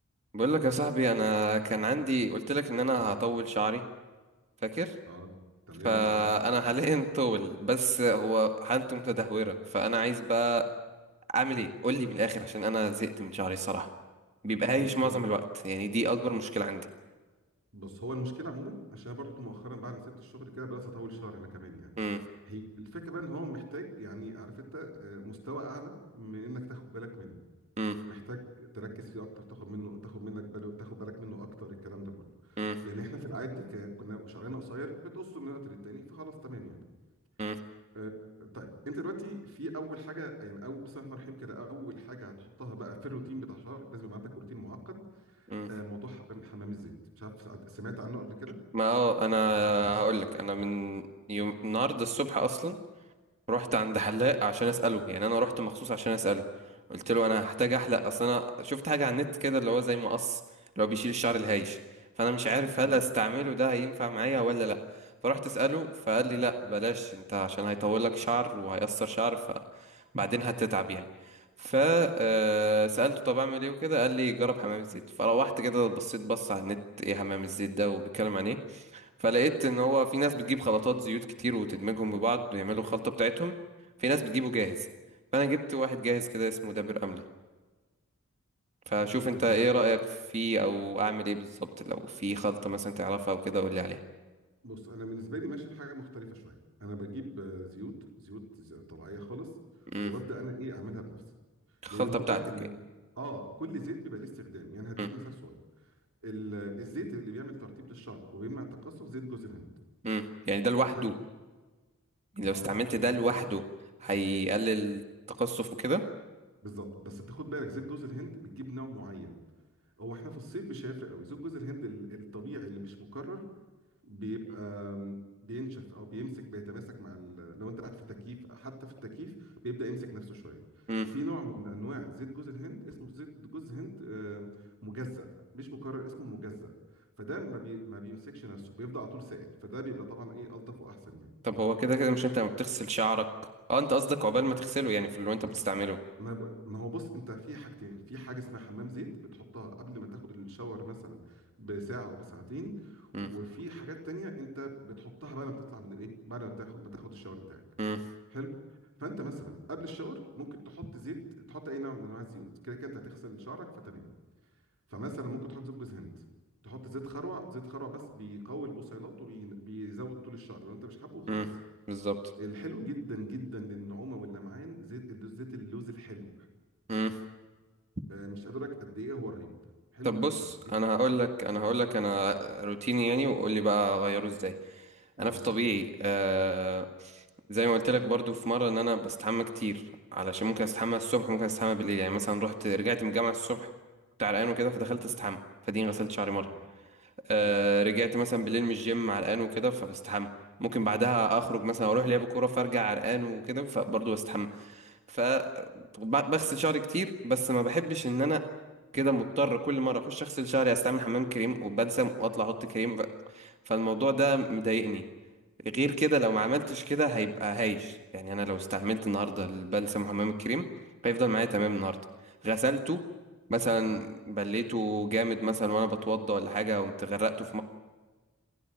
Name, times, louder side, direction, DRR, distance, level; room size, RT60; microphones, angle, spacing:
voice 1, 0.3-3.8 4.7-4.9 5.8-10.6 11.3-13.9 14.4-16.8 22.0-22.2 27.8-28.0 32.6-32.8 37.4-37.6 45.5-45.7 48.7-51.0 51.3-52.8 53.5-56.4 56.9-60.4 60.8-61.8 62.2-64.8 65.2-83.5 84.0-84.8 85.3-87.2 88.9-91.5 91.8-94.0 99.9-100.1 101.8-102.4 105.0-105.1 110.0-111.1 112.4-113.6 114.0-115.0 115.3-116.0 130.9-131.1 141.4-143.2 143.7-146.0 153.1-153.3 157.8-158.0 171.3-171.5 171.9-172.2 176.9-177.1 180.0-184.5 185.2-187.2 187.5-189.8 190.1-193.7 194.2-195.4 195.6-196.4 197.3-200.3 200.6-205.6 205.9-208.4 208.9-213.1 213.3-215.0 215.6-220.6 221.0-222.0 222.4-223.0 223.5-227.6, right 2 dB, 30° right, 7 dB, 1.7 m, -29 dB
voice 2, 5.7-6.3 14.7-15.3 17.7-21.9 22.5-27.4 28.0-32.1 32.5-36.8 37.9-45.0 45.3-48.6 62.8-62.9 89.0-89.5 94.6-97.9 98.2-99.5 100.0-101.2 101.9-102.7 103.2-105.6 106.2-109.7 110.9-111.1 112.5-112.8 116.6-119.4 120.0-123.4 124.0-130.6 131.1-134.5 134.8-135.3 135.5-141.3 146.2-157.6 158.3-158.5 159.0-164.1 164.9-166.1 166.6-171.5 172.4-176.3 178.1-179.5 179.9-180.8 185.2-185.4 196.4-196.5, right 1 dB, 75° right, 3 dB, 4.5 m, -41 dB
27.5 x 16.5 x 9.2 m, 1.3 s
head